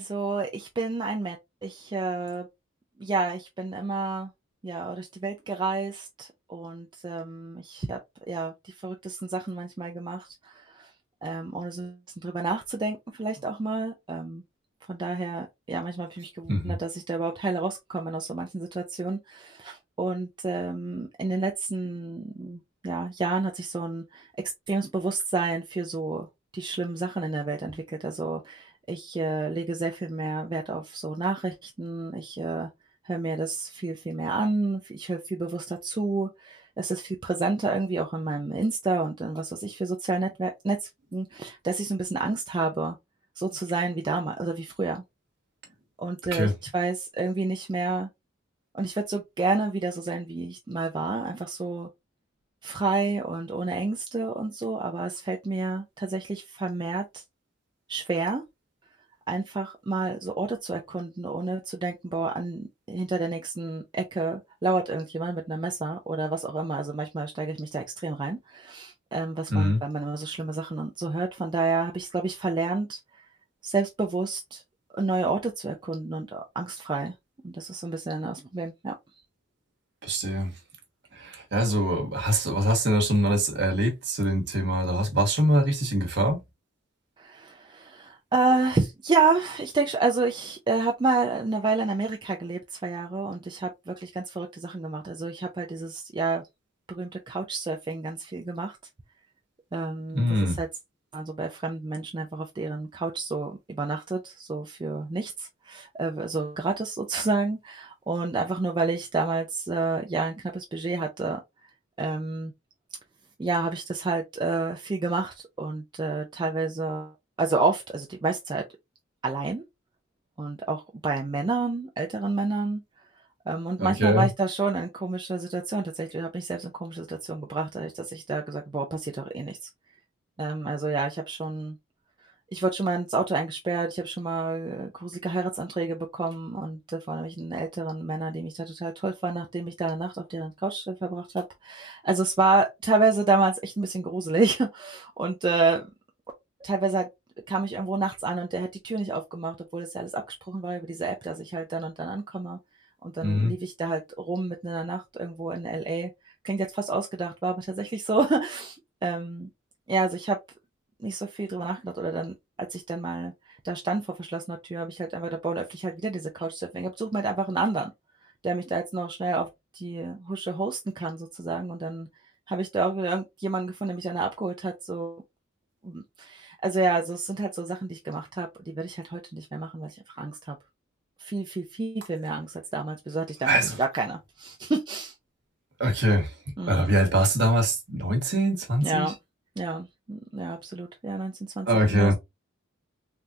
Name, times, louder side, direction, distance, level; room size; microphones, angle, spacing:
voice 1, 0.0-2.5 3.0-4.3 4.6-8.0 8.3-10.9 11.2-14.4 14.9-24.3 24.7-26.3 26.5-32.7 33.0-43.0 43.4-45.0 46.0-48.1 48.7-51.9 52.6-57.2 57.9-58.4 59.3-73.2 73.6-74.6 75.0-77.1 77.4-78.9 87.2-96.4 96.9-98.8 99.7-100.7 101.1-111.4 112.0-112.5 113.4-118.7 119.2-119.6 120.4-122.8 123.5-129.7 130.4-131.8 132.5-145.8 146.6-147.1 147.5-152.6 153.0-159.5 159.9-160.4 161.0-167.9 168.2-169.5 169.7-172.1 172.5-175.2 175.8-180.6 181.2-185.1 186.6-187.0 188.8-189.1 189.6-192.1, right 3 dB, 20° right, 0.3 m, -29 dB
voice 2, 69.5-69.8 80.0-80.5 81.2-86.4 100.1-100.6 123.8-124.3 153.2-153.5 183.4-183.8 185.8-186.3 186.7-189.1 191.7-192.1, equal, 55° right, 1.0 m, -23 dB
3.4 x 2.6 x 2.3 m
head